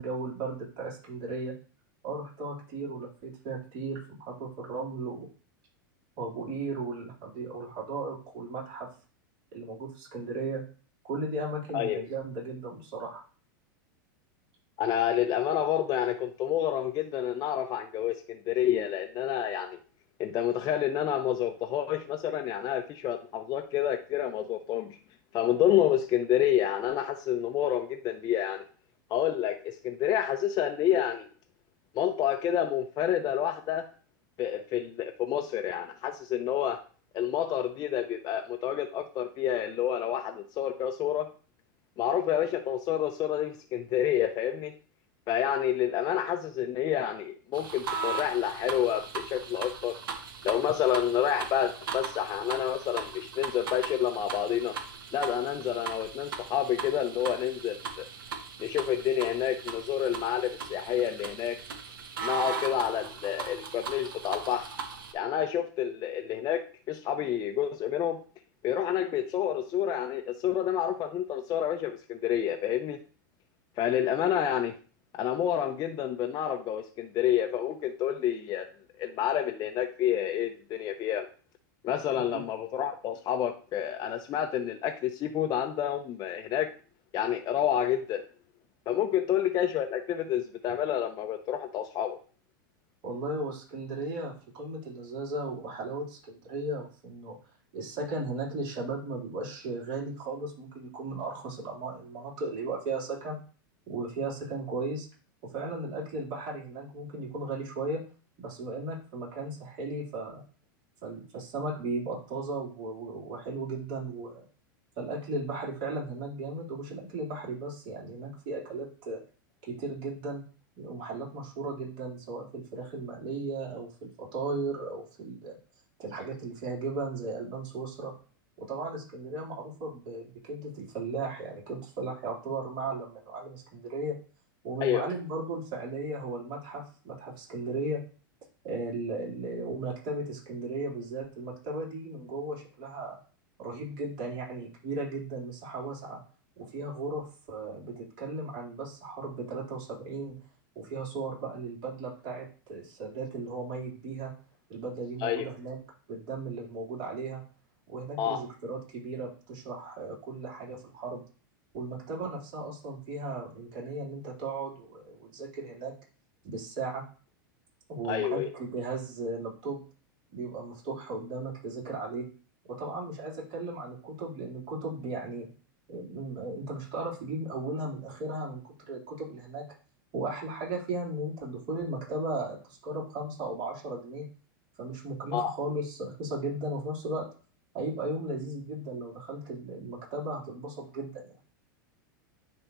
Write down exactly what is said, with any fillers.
جو البرد بتاع اسكندرية. اه رحتها كتير ولفيت فيها كتير في محطة الرمل و- وأبو قير والحديقة والحدائق والمتحف اللي موجود في اسكندرية. كل دي أماكن ايوه. جامدة جدا بصراحة. انا للامانه برضه يعني كنت مغرم جدا ان اعرف عن جو اسكندريه، لان انا يعني انت متخيل ان انا ما زرتهاش مثلا. يعني انا في شويه محافظات كده كتيره ما زرتهمش، فمن ضمنهم اسكندريه. يعني انا حاسس انه مغرم جدا بيها. يعني هقول لك اسكندريه حاسسها ان هي يعني منطقه كده منفرده لوحدها في في ال- في مصر. يعني حاسس ان هو المطر دي ده بيبقى متواجد اكتر فيها، اللي هو لو واحد اتصور كده صوره معروف يا باشا توصل الصورة دي في اسكندرية، فاهمني؟ فيعني للأمانة حاسس إن هي يعني ممكن تكون رحلة حلوة بشكل أكبر. لو مثلا رايح بقى تتفسح، يعني أنا مثلا مش ننزل بقى شلة مع بعضينا، لا ده أنا أنزل أنا واتنين صحابي كده، اللي هو ننزل نشوف الدنيا هناك، نزور المعالم السياحية اللي هناك، نقعد كده على ال- الكورنيش بتاع البحر. يعني أنا شفت ال- اللي هناك في صحابي جزء منهم بيروح هناك بيتصور الصورة. يعني الصورة دي معروفة إن أنت بتصور يا باشا في اسكندرية، فاهمني؟ فللأمانة يعني أنا مغرم جدا بإن أعرف جو اسكندرية. فممكن تقول لي المعالم اللي هناك فيها إيه الدنيا فيها؟ مثلا لما بتروح أنت وأصحابك، أنا سمعت إن الأكل السي فود عندهم هناك يعني روعة جدا. فممكن تقول لي كده شوية أكتيفيتيز بتعملها لما بتروح أنت وأصحابك؟ والله هو اسكندرية في قمة اللذاذة، وحلاوة اسكندرية في إنه السكن هناك للشباب ما بيبقاش غالي خالص، ممكن يكون من أرخص الأما- المناطق اللي يبقى فيها سكن وفيها سكن كويس. وفعلا الأكل البحري هناك ممكن يكون غالي شوية، بس بما إنك في مكان ساحلي ف... فال- فالسمك بيبقى طازة و- و- وحلو جدا و... فالأكل البحري فعلا هناك جامد. ومش الأكل البحري بس، يعني هناك في أكلات كتير جدا ومحلات مشهورة جدا، سواء في الفراخ المقلية أو في الفطاير أو في ال- في الحاجات اللي فيها جبن زي ألبان سويسرا. وطبعا اسكندرية معروفة ب- بكبدة الفلاح، يعني كبدة الفلاح يعتبر معلم من معالم اسكندرية. ومن أيوه. المعالم برضو الفعلية هو المتحف، متحف اسكندرية. ال- ال- ومكتبة اسكندرية بالذات، المكتبة دي من جوه شكلها رهيب جدا، يعني كبيرة جدا، مساحة واسعة، وفيها غرف آه، بتتكلم عن بس حرب تلاتة وسبعين. وفيها صور بقى للبدلة بتاعت السادات اللي هو ميت بيها، البدلة دي موجودة أيوه. هناك بالدم اللي موجود عليها. وهناك أه. بروجكتورات كبيرة بتشرح آه، كل حاجة في الحرب. والمكتبة نفسها أصلا فيها إمكانية إن أنت تقعد و- وتذاكر هناك بالساعة. أيوه. أيوه. ومعاك جهاز لابتوب بيبقى مفتوح قدامك تذاكر عليه. وطبعا مش عايز اتكلم عن الكتب، لان الكتب يعني م- انت مش هتعرف تجيب اولها من اخرها من كتر الكتب اللي هناك. واحلى حاجة فيها ان انت دخول المكتبة التذكرة بخمسة او بعشرة جنيه، فمش مكلفة أه. خالص، رخيصة جدا. وفي نفس الوقت هيبقى يوم لذيذ جدا لو دخلت المكتبة، هتتبسط جدا يعني.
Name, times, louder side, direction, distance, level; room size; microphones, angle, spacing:
voice 1, 0.0-1.6 2.0-5.3 6.2-8.9 9.5-10.6 11.0-13.2 82.1-82.4 93.0-97.4 97.7-103.4 103.9-105.1 105.4-108.0 108.4-110.4 111.0-114.4 115.0-119.2 119.6-120.4 120.8-125.6 126.0-128.1 128.6-134.2 134.6-138.0 138.6-143.2 143.6-146.2 146.6-150.4 150.8-154.3 154.7-155.8 156.1-157.4 157.9-161.2 161.7-165.9 166.4-167.0 167.9-169.8 170.3-172.3 172.7-175.5 175.9-179.7 180.1-184.3 184.8-187.2 187.7-191.3, right 2 dB, 50° right, 3.5 m, -36 dB
voice 2, 14.8-19.8 20.2-25.0 25.3-28.6 29.1-31.3 31.9-33.9 34.4-36.8 37.1-41.3 42.0-44.7 45.3-50.0 50.4-54.8 55.1-58.1 58.6-61.6 62.2-64.7 65.1-68.2 68.6-73.0 73.8-74.7 75.1-78.7 79.0-81.3 81.8-86.7 87.1-88.2 88.9-92.2 134.8-135.1 155.2-155.5 158.2-158.4 168.0-168.5 185.3-185.5, left 10 dB, 35° left, 0.7 m, -29 dB
Floppy disk drive - read, 47.5-65.1, right 5 dB, 80° right, 1.1 m, -39 dB
9.8 x 3.5 x 3.0 m
hypercardioid pair, 100°, 11 cm